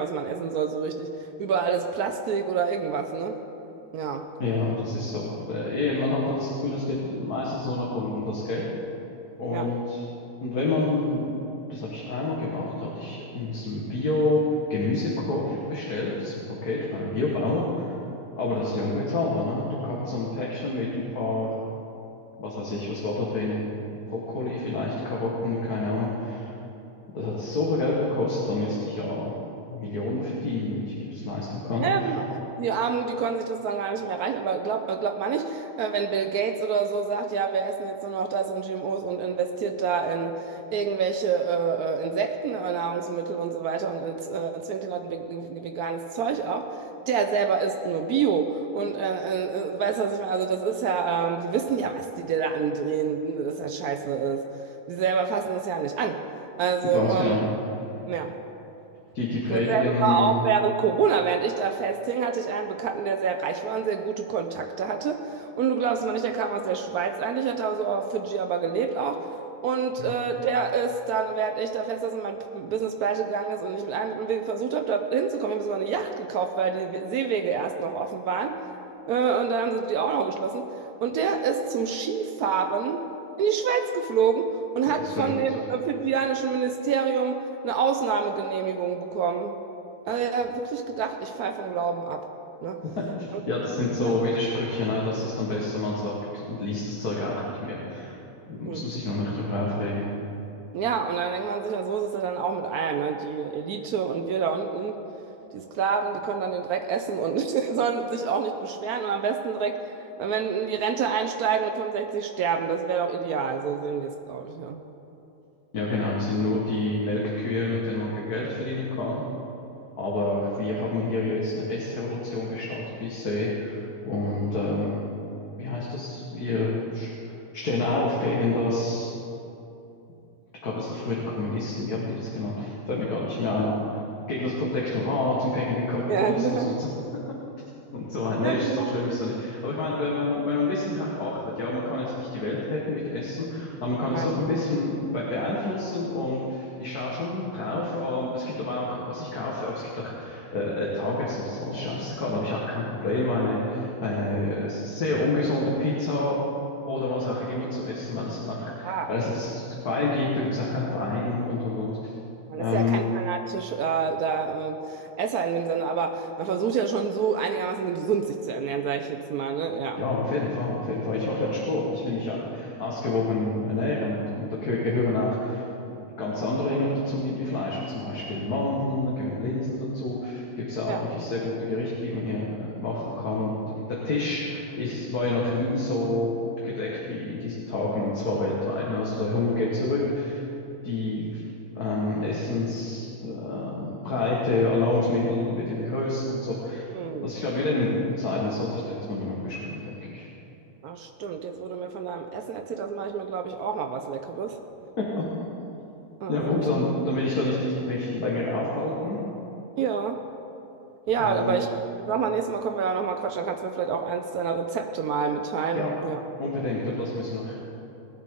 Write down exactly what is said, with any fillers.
was man essen soll, so richtig. Überall ist Plastik oder irgendwas, ne? Ja. Ja, das ist so. Äh, man hat das Gefühl, es geht meistens nur noch um das Geld. Und, ja. und wenn man, das habe ich einmal gemacht, hatte ich in diesem Bio-Gemüsekorb bestellt, das ist okay, ich bin Biobauer, aber das ist ja unbezahlbar, ne? Du kannst so ein Päckchen mit ein paar, was weiß ich, was war da drin, Brokkoli, vielleicht Karotten, keine Ahnung. Das hat so viel Geld gekostet, dann müsste ich ja Millionen verdienen, wenn ich das leisten kann. Ja, die Armen, die können sich das dann gar nicht mehr erreichen, aber glaubt glaub man nicht, wenn Bill Gates oder so sagt, ja, wir essen jetzt nur noch das und G M Os und investiert da in irgendwelche äh, Insekten, Nahrungsmittel und so weiter und äh, zwingt den Leuten veganes Zeug auf, der selber isst nur Bio und äh, äh, weißt du, was ich meine, also das ist ja, äh, die wissen ja, was die da andrehen, dass das scheiße ist. Die selber fassen das ja nicht an. Also, ähm, ja. Die, die selber auch während Corona, während ich da festhing, hatte ich einen Bekannten, der sehr reich war und sehr gute Kontakte hatte. Und du glaubst mal nicht, der kam aus der Schweiz eigentlich, hat da so auf Fidschi aber gelebt auch. Und äh, der ist dann, während ich da fest, dass mein Business pleite gegangen ist und ich mit einem Weg versucht habe, da hinzukommen, ich habe sogar eine Yacht gekauft, weil die Seewege erst noch offen waren. Äh, und dann haben sie die auch noch geschlossen. Und der ist zum Skifahren in die Schweiz geflogen und hat von dem fidschianischen Ministerium eine Ausnahmegenehmigung bekommen. Also er hat wirklich gedacht, ich falle vom Glauben ab. Ne? Ja, das sind so Widersprüche, ne? Das ist am besten, man sagt, man liest das Zeug auch nicht mehr. Muss man sich noch nicht drüber aufregen. Ja, und dann denkt man sich, so ist es ja dann auch mit allem. Ne? Die Elite und wir da unten, die Sklaven, die können dann den Dreck essen und sollen sich auch nicht beschweren. Und am besten direkt, wenn in die Rente einsteigen und fünfundsechzig sterben, das wäre doch ideal. So sehen wir es, glaube ich. Ja. Ja, genau, das sind nur die Melkkühe, mit denen man kein Geld verdienen kann. Aber wir haben hier jetzt eine Restrevolution gestartet, wie ich sehe. Und ähm, wie heißt das? Wir stehen auf gegen das. Ich glaube, das sind früher die Kommunisten, wie haben die das genannt? Fällt mir gar nicht mehr an. Gegen das Protektorat und gegen die Kapitalismus ja, und so. Und so ein. Nee, ist doch schön. Aber ich meine, wenn man, wenn man ein bisschen darauf achtet, ja, man kann jetzt nicht die Welt retten mit Essen, aber man kann es auch ein bisschen beeinflussen und ich schaue schon drauf, aber es gibt aber auch, was ich kaufe, aber es gibt auch äh, Tages, was sonst scheiße kann, habe ich auch kein Problem, eine, eine sehr ungesunde Pizza oder was auch immer zu essen, weil es, weil es es dabei gibt, es auch kein Wein und und und. Man ist ja kein fanatisch äh, da, äh, Esser in dem Sinne, aber man versucht ja schon so einigermaßen gesund sich zu ernähren, sage ich jetzt mal. Ne? Ja. ja, auf jeden Fall, auf jeden Fall. Ich mache ja Sport, ich will mich ja ausgewogen ernähren und da gehören auch ganz andere Dinge dazu, wie Fleisch, zum Beispiel Mandeln, da gehören Linsen dazu. Gibt es auch ja. wirklich sehr gute Gerichte, die man hier machen kann. Und der Tisch ist, war ja noch nie so gedeckt wie in diesen Tagen, und zwar weltweit. Also der Hunger geht zurück. Die ähm, Essensbreite, äh, Erlaubnismittel wird in Größe und so. Das ist ja wieder in Zeiten so, dass das mal jemand bestimmt, denke ich. Ach stimmt, jetzt wurde mir von deinem Essen erzählt, das mache ich mir, glaube ich, auch mal was Leckeres. Ja gut, dann, dann will ich doch nicht die Gespräche länger aufhalten. Ja. Ja, aber ich sag mal, nächstes Mal können wir ja nochmal quatschen, dann kannst du mir vielleicht auch eins deiner Rezepte mal mitteilen. Ja, ja. Unbedingt, das müssen wir noch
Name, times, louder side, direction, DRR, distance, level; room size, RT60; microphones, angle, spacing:
voice 1, 0.0-3.4 3.9-4.3 9.5-9.7 31.8-32.2 32.6-46.7 47.1-54.4 54.9-56.2 56.6-57.4 58.1-58.4 59.5-69.3 69.6-78.6 79.1-83.1 83.4-89.5 90.1-92.2 92.6-92.8 94.0-94.1 98.7-98.8 100.7-105.0 105.5-109.8 110.2-114.8 136.1-136.8 138.4-139.0 144.1-144.3 158.8-159.1 162.5-170.0 180.9-181.0 196.9-197.3 200.8-204.6 206.2-206.6 209.8-210.2 211.1-211.7 212.0-216.2, right 6 dB, 85° right, 6 dB, 1.2 m, -27 dB
voice 2, 4.4-8.7 9.4-10.0 10.4-11.3 11.7-14.4 14.7-17.9 18.4-21.6 22.4-23.6 23.9-26.5 27.1-29.4 29.7-32.1 56.9-57.4 59.1-60.3 70.0-70.1 85.0-85.3 93.0-98.2 98.5-100.1 115.7-119.2 120.0-123.8 124.1-125.0 125.6-127.1 127.5-129.1 130.6-134.0 134.3-136.9 137.9-156.4 156.9-162.0 162.6-163.0 170.0-175.6 176.2-190.4 190.8-191.4 191.7-196.8 197.2-200.3 205.0-205.2 206.3-209.2 211.2-211.6 215.7-215.9 216.4-217.6, left 2 dB, 85° left, -4 dB, 2.1 m, -28 dB
19.5 x 11.0 x 3.7 m, 2.9 s
omnidirectional pair, 1.6 m